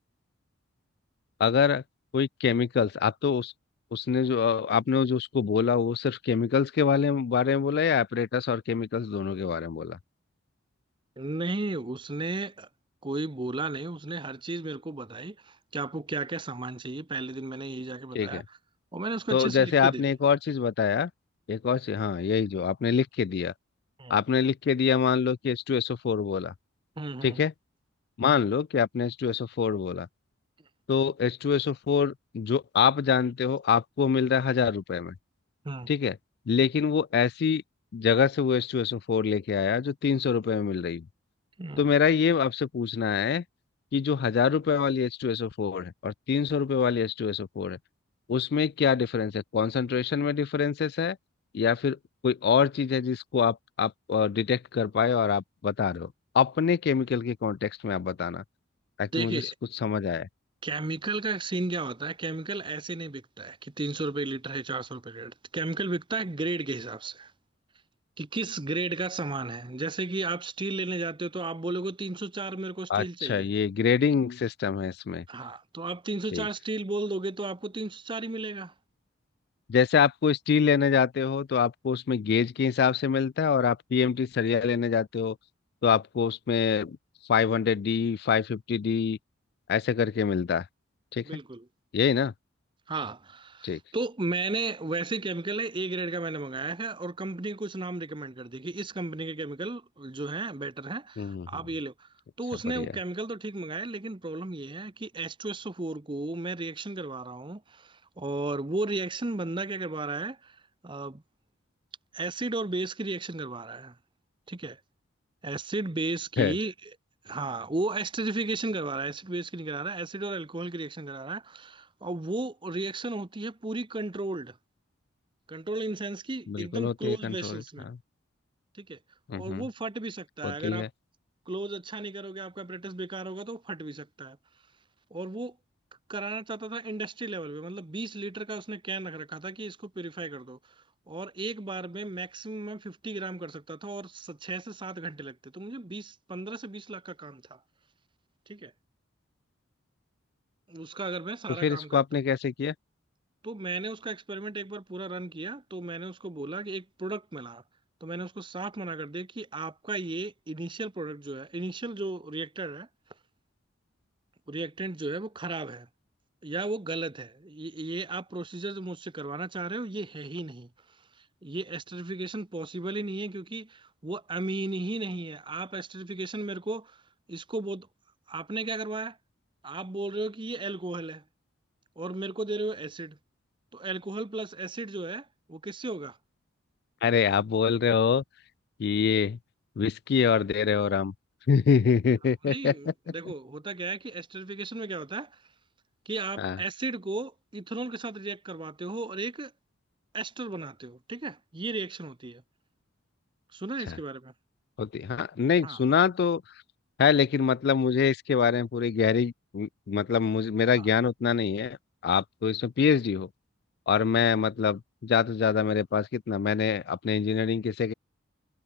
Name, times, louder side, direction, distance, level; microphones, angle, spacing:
voice 1, 1.4-1.8 2.1-3.5 3.9-10.0 18.1-18.4 19.3-21.1 21.5-23.5 24.1-26.5 27.2-27.5 28.2-30.1 30.9-35.1 35.9-36.2 36.5-37.6 37.9-41.1 41.8-43.4 43.9-47.8 48.3-51.2 51.5-52.0 52.2-56.1 56.3-58.4 59.0-59.5 59.8-60.3 72.9-75.2 76.3-76.5 79.7-85.4 85.8-87.0 87.3-89.2 89.7-90.6 91.1-91.2 91.9-92.3 93.6-93.8 101.2-101.5 102.8-102.9 116.4-116.6 126.5-127.6 127.9-128.0 129.3-129.6 130.4-130.9 151.6-152.7 187.0-188.2 188.8-189.4 189.8-191.1 191.5-192.7 196.4-196.6 203.9-204.0 204.8-206.4 207.0-211.8 212.0-213.3 213.9-217.9, left 6 dB, 55° left, 0.3 m, -25 dB
voice 2, 11.2-12.7 13.0-18.6 18.9-20.0 24.0-24.1 27.0-27.4 35.6-35.9 41.6-41.9 59.1-59.5 60.6-67.3 68.2-73.5 75.3-78.7 91.2-91.7 92.9-102.1 102.4-111.2 112.1-114.0 114.5-114.8 115.4-116.9 117.2-124.6 125.5-127.9 128.8-129.0 129.3-130.8 131.5-134.4 135.1-135.6 136.1-140.6 141.1-147.6 148.5-148.7 150.7-152.0 153.4-157.6 158.0-162.9 164.5-165.9 166.4-170.7 171.4-177.0 177.3-177.9 178.3-179.2 179.6-181.2 182.0-183.2 183.7-186.2 192.4-195.4 196.1-199.5 200.1-202.4 203.5-204.3 205.6-205.8 210.7-210.8, right 2 dB, 25° right, 0.8 m, -34 dB
head